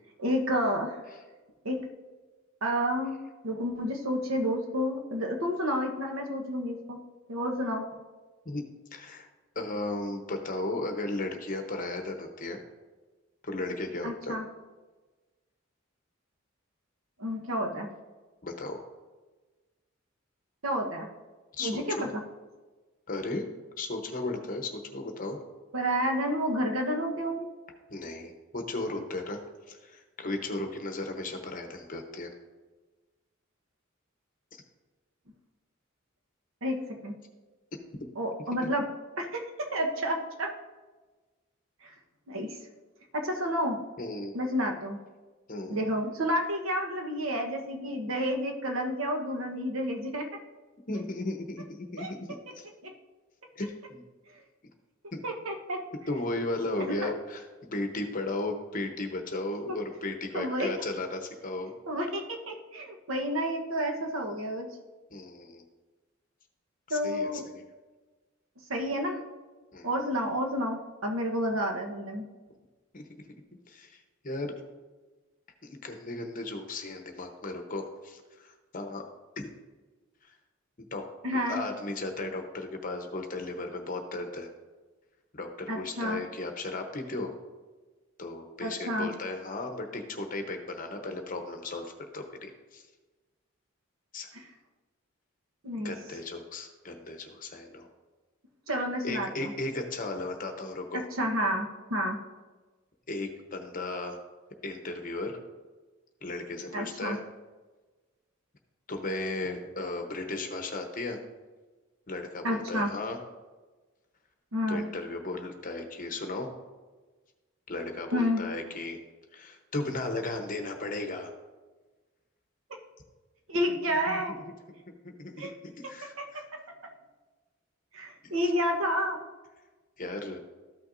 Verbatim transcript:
एक अ, एक आ, रुको मुझे सोचने दो उसको। द- तुम सुनाओ, इतना मैं सोच लूंगी इसको। एक और सुनाओ। अम, बताओ, अगर लड़कियां पराया धन होती है तो लड़के क्या होता है? अच्छा। हम्म, क्या होता है? बताओ। क्या होता है? मुझे क्या सोचो। पता। अरे, सोचना पड़ता है, सोचो, बताओ। पराया धन वो घर का धन होते होंगे। नहीं, वो चोर होते हैं ना, क्योंकि चोरों की नजर हमेशा पराये धन पे होती है। एक सेकंड। ओ ओ, मतलब अच्छा अच्छा। नाइस। अच्छा सुनो, हम्म। मैं सुनाती हूँ। हम्म। देखो सुनाती क्या मतलब ये है, जैसे कि दहेज एक कलंक है और दुल्हन ही दहेज है। तो वही वाला हो गया। बेटी पढ़ाओ, बेटी बचाओ, और बेटी को एक्टिवा वही चलाना सिखाओ। वही वही ना, ये तो ऐसा सा हो गया कुछ। हम्म। सही है, तो सही है। सही है ना। और हम्म। सुनाओ और सुनाओ। अब मेरे को मजा आ रहा है सुनने में। यार, गंदे गंदे जोक्स ही हैं दिमाग में, रुको। आ, डॉक्टर हाँ। आदमी जाता है डॉक्टर के पास, बोलता है लिवर में बहुत दर्द है। डॉक्टर पूछता अच्छा है कि आप शराब पीते हो? तो पेशेंट अच्छा। बोलता है हाँ, बट एक छोटा ही पैक बनाना, पहले प्रॉब्लम सॉल्व कर दो मेरी। नाइस। गंदे जोक्स, गंदे जोक्स, आई नो। चलो मैं एक सुनाती एक हूँ। एक अच्छा वाला बताता हूँ, रुको। अच्छा हाँ। हाँ। एक बंदा, इंटरव्यूअर, लड़के से पूछता अच्छा है, तुम्हें अ, ब्रिटिश भाषा आती है? लड़का बोलता है अच्छा। हाँ। तो हम्म इंटरव्यू बोलता है कि सुनाओ। लड़का हम्म। बोलता है कि दुगना लगान देना पड़ेगा। ये क्या है? ये क्या था? यार,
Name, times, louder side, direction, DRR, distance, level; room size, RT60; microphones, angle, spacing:
voice 1, 0.2-1.0 1.6-1.9 2.6-3.2 3.4-7.0 7.3-7.8 14.0-14.4 17.2-17.9 20.6-21.1 21.6-22.1 25.7-27.5 36.6-36.8 37.0-37.2 38.2-38.8 39.2-39.4 39.7-40.5 41.8-41.9 42.3-42.6 43.1-43.8 44.3-45.0 45.7-50.2 52.0-52.1 52.8-52.9 55.2-55.8 56.9-57.1 60.3-60.7 61.9-64.7 66.9-67.5 68.7-69.2 69.8-72.2 81.2-81.6 85.7-86.2 88.6-89.1 95.6-95.9 98.7-99.5 101.2-102.2 106.7-107.2 112.4-112.9 114.5-114.8 118.1-118.4 123.5-124.3 125.4-125.5 127.9-129.2, equal, 85° right, 2 dB, 1.1 m, -30 dB
voice 2, 8.9-9.3 9.5-12.6 13.4-14.4 18.4-18.8 21.5-22.1 23.1-23.5 23.8-25.4 27.9-29.4 29.7-32.3 38.6-38.7 44.0-44.4 45.5-45.8 50.9-52.7 53.6-54.0 55.1-55.2 56.1-61.7 65.1-65.6 66.9-67.6 69.7-69.9 72.9-73.0 73.7-74.5 75.6-79.0 79.4-79.5 80.2-80.3 80.9-81.0 81.5-84.5 85.3-87.3 88.2-92.8 94.1-94.3 95.8-97.9 98.7-98.8 99.0-101.1 103.1-104.2 104.6-105.4 106.2-107.2 108.9-111.2 112.1-113.2 114.7-116.5 117.7-119.0 119.3-121.3 123.7-123.8 124.1-124.4 125.0-126.4 128.2-128.5 130.0-130.4, left 2 dB, 40° left, 5 dB, 0.9 m, -35 dB
13.5 x 5.9 x 2.6 m, 1.3 s
head